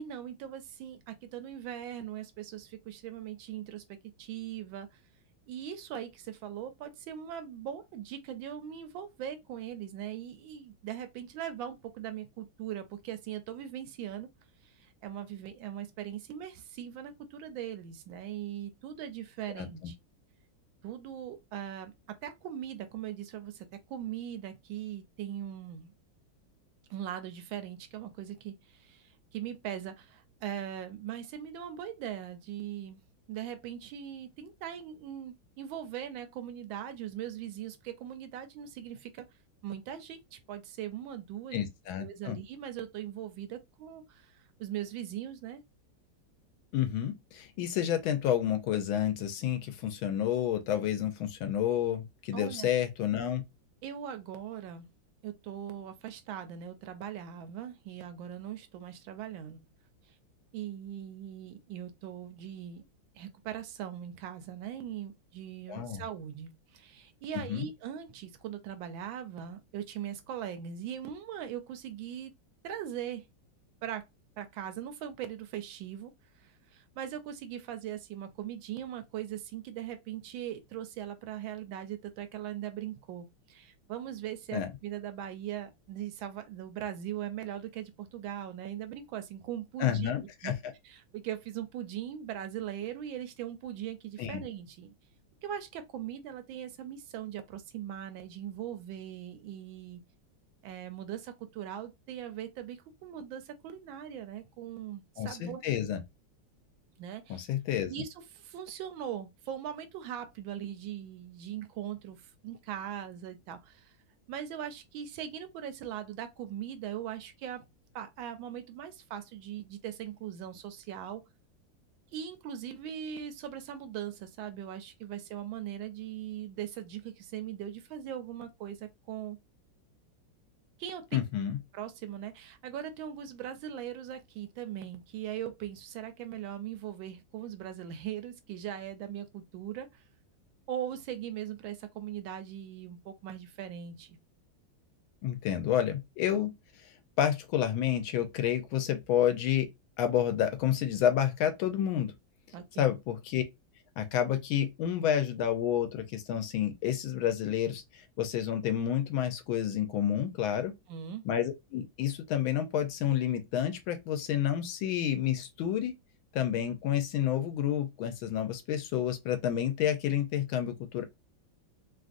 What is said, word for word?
Não, então assim, aqui tá no inverno, as pessoas ficam extremamente introspectiva, e isso aí que você falou pode ser uma boa dica de eu me envolver com eles, né, e e de repente levar um pouco da minha cultura, porque assim, eu tô vivenciando, é uma viven é uma experiência imersiva na cultura deles, né, e tudo é Certo. diferente. Tudo, ah, até a comida, como eu disse para você, até a comida aqui tem um um lado diferente, que é uma coisa que que me pesa. Eh, mas você me deu uma boa ideia de, de repente, tentar en en envolver, né, a comunidade, os meus vizinhos, porque comunidade não significa muita gente, pode ser uma, duas pessoas Exato. ali, mas eu estou envolvida com os meus vizinhos, né. Uhum. E você já tentou alguma coisa antes, assim, que funcionou, talvez não funcionou, que deu Olha, certo ou não? eu agora, eu estou afastada, né, eu trabalhava e agora eu não estou mais trabalhando. E e eu estou de recuperação em casa, né, em de Uau! saúde. E aí, Uhum. antes, quando eu trabalhava, eu tinha minhas colegas, e uma eu consegui trazer pra pra casa, não foi um período festivo, mas eu consegui fazer, assim, uma comidinha, uma coisa assim que de repente trouxe ela pra realidade, tanto é que ela ainda brincou: "Vamos ver se a É. comida da Bahia, de Salva do Brasil é melhor do que a de Portugal", né, ainda brincou, assim, com um Aham. pudim, porque eu fiz um pudim brasileiro e eles têm um pudim aqui Sim. diferente. Porque eu acho que a comida ela tem essa missão de aproximar, né, de envolver e, eh, mudança cultural tem a ver também com com mudança culinária, né, com Com sabor, certeza, né. com E certeza. isso funcionou, foi um momento rápido ali de de encontro f em casa e tal. Mas eu acho que seguindo por esse lado da comida, eu acho que é a pa é o momento mais fácil de de ter essa inclusão social e inclusive sobre essa mudança, sabe, eu acho que vai ser uma maneira de dessa dica que você me deu de fazer alguma coisa com quem eu tenho Uhum. próximo, né. Agora tem alguns brasileiros aqui também, que aí eu penso: "Será que é melhor me envolver com os brasileiros, que já é da minha cultura, ou seguir mesmo para essa comunidade um pouco mais diferente?" Entendo. Olha, eu particularmente, eu creio que você pode abordar como se diz, abarcar todo mundo, Ok. sabe, porque acaba que um vai ajudar o outro, a questão, assim, esses brasileiros, vocês vão ter muito mais coisas em comum, claro, Hum, mas, assim, isso também não pode ser um limitante para que você não se misture também com esse novo grupo, com essas novas pessoas, para também ter aquele intercâmbio cultural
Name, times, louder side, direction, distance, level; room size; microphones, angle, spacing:
voice 1, 0.0-4.9 5.5-14.3 14.6-20.0 20.8-25.9 26.9-33.0 33.3-39.2 39.6-41.6 42.0-45.6 52.3-52.7 53.8-54.9 55.2-59.6 60.5-62.8 63.1-72.3 72.6-73.2 73.8-74.0 74.4-76.1 76.4-90.1 90.4-90.5 90.8-94.9 95.4-100.0 100.6-105.6 107.0-107.5 107.9-113.9 114.3-117.6 117.9-121.2 122.1-129.4 130.8-131.2 131.7-140.0 140.7-144.2 152.5-152.9 160.9-161.2, right 10 dB, 80° right, 1.3 m, -40 dB
voice 2, 41.5-42.4 46.7-53.4 65.7-66.0 67.5-67.7 84.5-84.7 89.8-90.5 94.2-94.4 105.2-106.0 107.3-107.9 131.1-131.6 145.2-146.5 147.2-149.7 150.0-152.1 152.8-153.4 154.0-160.7 161.2-165.9 166.3-171.0, left 10 dB, 85° left, 1.4 m, -29 dB
3.4 x 2.5 x 2.5 m
omnidirectional pair, 2.2 m